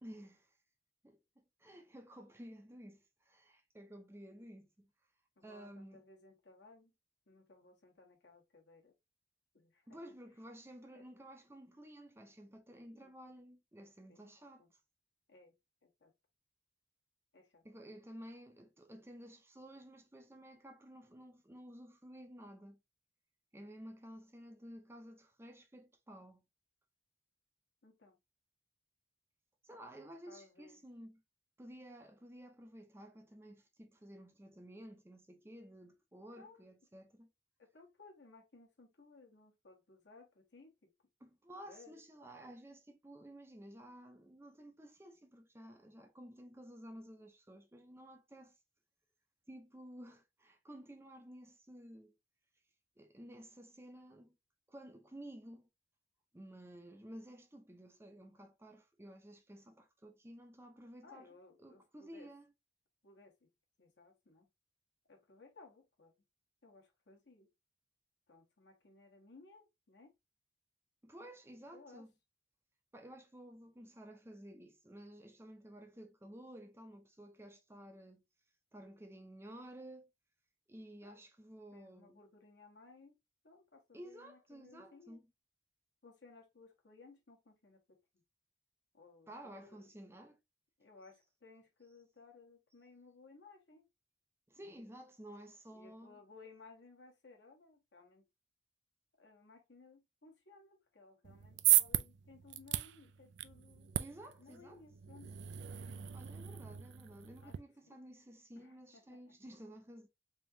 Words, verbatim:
Eu compreendo isso. Eu compreendo isso. Eu vou lá tanta vez em trabalho, nunca me vou sentar naquela cadeira. Pois, porque vais sempre, nunca vais como cliente, vais sempre a tra- em trabalho. Deve ser muito Sim, chato. sim. É, é chato. É chato. Eu, eu também atendo as pessoas, mas depois também acabo por não, não, não usufruir de nada. É mesmo aquela cena de casa de ferreiro, espeto de pau. Então, Sei lá, eu às vezes fazes. esqueço-me. Podia, podia aproveitar para também tipo, fazer uns tratamentos e não sei o quê, de, de corpo e etcétera. Então pode, as máquinas são tuas, não as podes usar para ti, tipo, Posso, é. mas sei lá, às vezes tipo, imagina, já não tenho paciência, porque já, já como tenho que as usar nas outras pessoas, depois não me apetece tipo continuar nesse, nessa cena quando, comigo. Mas, mas é estúpido, eu sei, é um bocado parvo. Eu às vezes penso, pá, que estou aqui e não estou a Ah, aproveitar eu, o eu que se podia. pudesse, se pudesse e se precisasse, não? Aproveitava, claro. Eu acho que fazia. Então, se a máquina era minha, né? Pois, Eu exato. acho. Pá, eu acho que vou, vou começar a fazer isso, mas especialmente agora que tem o calor e tal, uma pessoa quer estar, eh, estar um bocadinho melhor e Então, acho que tens uma vou. gordurinha a mais, então passa a ver a Exato, maquinazinha. exato. Funciona às tuas clientes, não funciona para ti. Ou Pá, vai tu- funcionar. eu acho que tens que dar eh, também uma boa imagem. Sim, exato, não é E a só. tua boa imagem vai ser, olha, realmente a máquina funciona, porque ela realmente está ali, tem tudo na linha, tem tudo Exato, na exato. linha, pronto. Olha, é verdade, é verdade. Eu nunca Acho tinha que pensado sim. nisso assim, mas tens, tens toda a razão.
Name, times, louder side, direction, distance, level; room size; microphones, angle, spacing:
voice 1, 0.0-0.5 1.0-4.9 5.4-6.0 9.9-14.6 17.6-22.8 23.5-26.4 29.6-31.2 31.6-37.3 41.2-48.6 49.5-52.1 53.0-54.3 54.7-55.7 56.3-62.5 71.0-72.1 72.9-78.2 78.7-80.1 80.7-82.2 83.9-85.3 89.3-90.4 94.5-96.2 104.0-104.8 106.1-110.1, right 1 dB, 15° right, 0.5 m, -53 dB
voice 2, 5.4-6.9 7.3-8.9 9.5-10.0 10.9-11.0 12.9-13.1 14.1-14.3 14.6-14.7 15.3-15.5 15.8-16.1 17.3-17.6 27.8-28.2 30.3-30.8 36.4-36.6 37.6-40.9 41.7-42.0 61.0-62.3 63.0-63.5 63.8-64.5 65.1-66.1 66.6-67.5 68.3-70.1 71.7-72.0 81.0-81.2 81.7-83.2 83.4-85.2 86.0-88.2 88.9-89.3 89.6-89.9 90.8-93.8 94.6-94.7 95.7-98.2 99.2-103.9 104.4-105.3 107.4-107.6 107.9-108.0 108.5-108.8 109.1-109.3, left 3 dB, 65° left, 1.2 m, -60 dB
sound 1, 101.2-107.6, right 14 dB, 65° right, 0.3 m, -36 dB
3.6 x 3.5 x 2.7 m
head